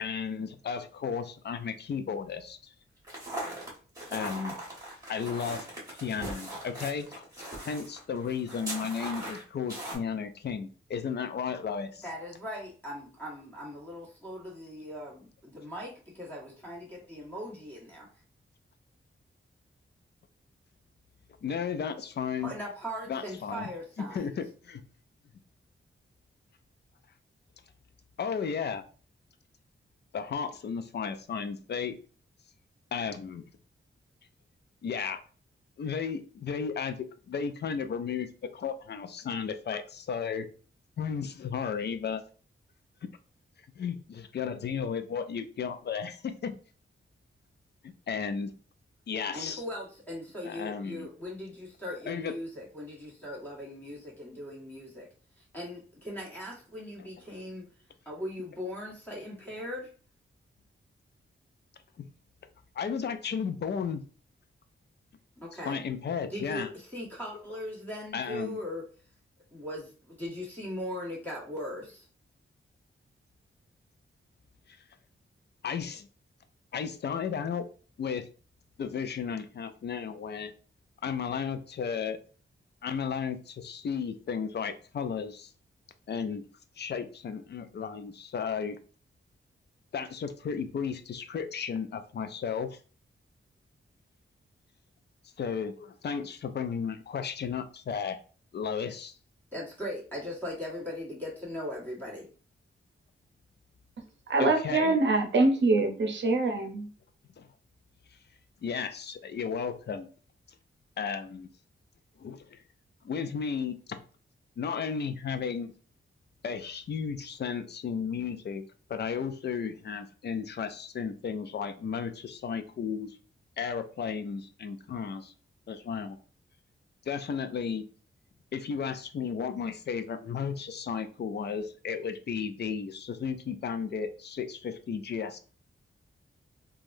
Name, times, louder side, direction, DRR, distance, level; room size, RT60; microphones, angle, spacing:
voice 1, 0.0-2.7 4.1-4.6 5.1-7.2 7.6-12.0 21.4-22.5 23.1-23.7 24.1-24.8 28.2-28.8 30.1-32.0 32.9-33.4 34.8-35.2 35.8-40.5 41.0-42.2 43.0-43.1 43.8-46.6 48.1-48.5 49.1-49.6 50.4-51.1 52.1-52.3 62.0-62.1 62.8-64.0 65.7-66.7 68.1-68.6 75.6-76.1 76.7-77.7 78.0-78.2 78.8-80.5 81.0-82.2 82.8-85.5 86.1-86.4 86.8-88.8 89.9-92.8 95.4-98.2 98.5-99.2 104.4-105.0 107.4-107.5 108.6-110.1 111.0-111.5 112.2-112.6 113.0-114.0 114.6-115.7 116.4-118.6 118.9-123.2 123.6-125.3 125.7-126.2 127.1-127.9 128.5-135.4, left 6 dB, 55° left, 9 dB, 0.4 m, -34 dB
sound 1, 3.0-10.0, right 1 dB, 15° right, 1.4 m, -39 dB
voice 2, 12.0-18.1 22.4-24.3 49.3-55.1 55.4-57.6 58.0-59.9 65.4-65.8 66.3-68.8 69.5-72.1 99.5-102.3, left 1 dB, 10° left, -5 dB, 1.3 m, -39 dB
voice 3, 104.3-106.9, right 2 dB, 60° right, 4 dB, 0.7 m, -24 dB
3.3 x 2.3 x 2.6 m, 0.39 s
wide cardioid pair, 100°, 21 cm